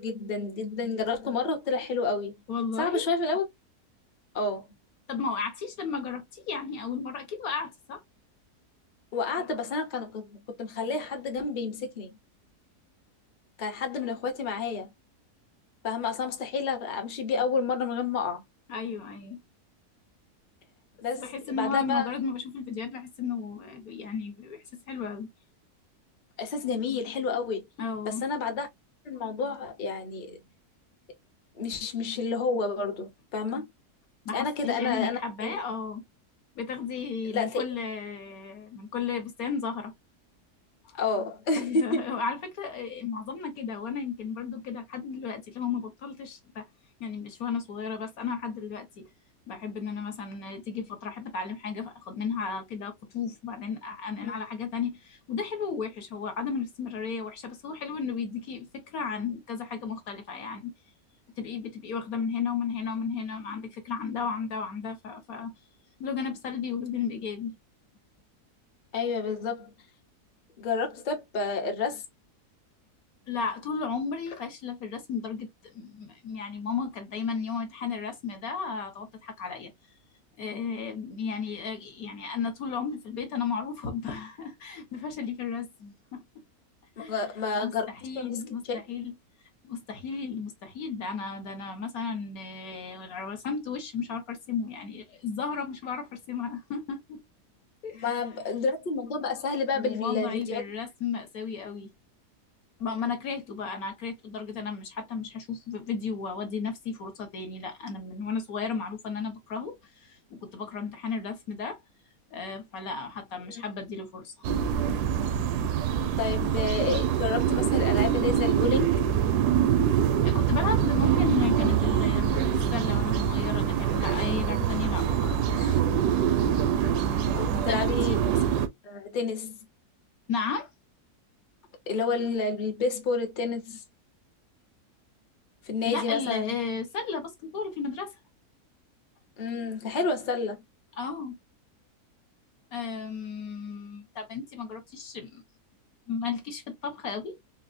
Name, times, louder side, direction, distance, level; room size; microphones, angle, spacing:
voice 1, 0.0-2.3 2.8-3.4 4.3-4.7 9.1-12.1 13.6-14.9 15.8-18.4 21.0-21.3 21.6-22.1 26.4-27.6 28.0-28.7 29.0-30.4 31.6-33.7 34.3-35.6 37.2-37.6 40.9-42.1 54.2-54.3 68.9-69.7 70.6-72.0 87.0-87.9 88.2-88.4 88.7-88.8 97.9-100.6 113.5-113.6 116.2-119.0 127.4-129.6 131.9-133.8 135.6-136.6 139.4-140.6, left 4 dB, 40° left, 0.7 m, -30 dB
voice 2, 2.5-3.1 5.1-8.0 9.4-9.5 18.7-19.4 21.2-25.3 27.8-28.2 34.2-36.0 36.6-39.9 41.6-46.7 47.0-49.1 49.5-60.7 61.4-65.5 66.0-67.6 73.3-79.7 80.4-86.2 87.0-87.1 87.6-89.1 89.6-97.2 97.8-98.1 99.8-101.9 102.8-111.8 112.3-114.3 120.2-125.8 127.7-128.2 130.3-130.7 135.8-138.2 141.0-141.4 142.7-145.4 146.1-147.3, left 5 dB, 65° left, 1.4 m, -34 dB
sound 1, 114.4-128.7, right 9 dB, 80° right, 1.1 m, -25 dB
4.1 x 2.1 x 2.5 m
omnidirectional pair, 1.7 m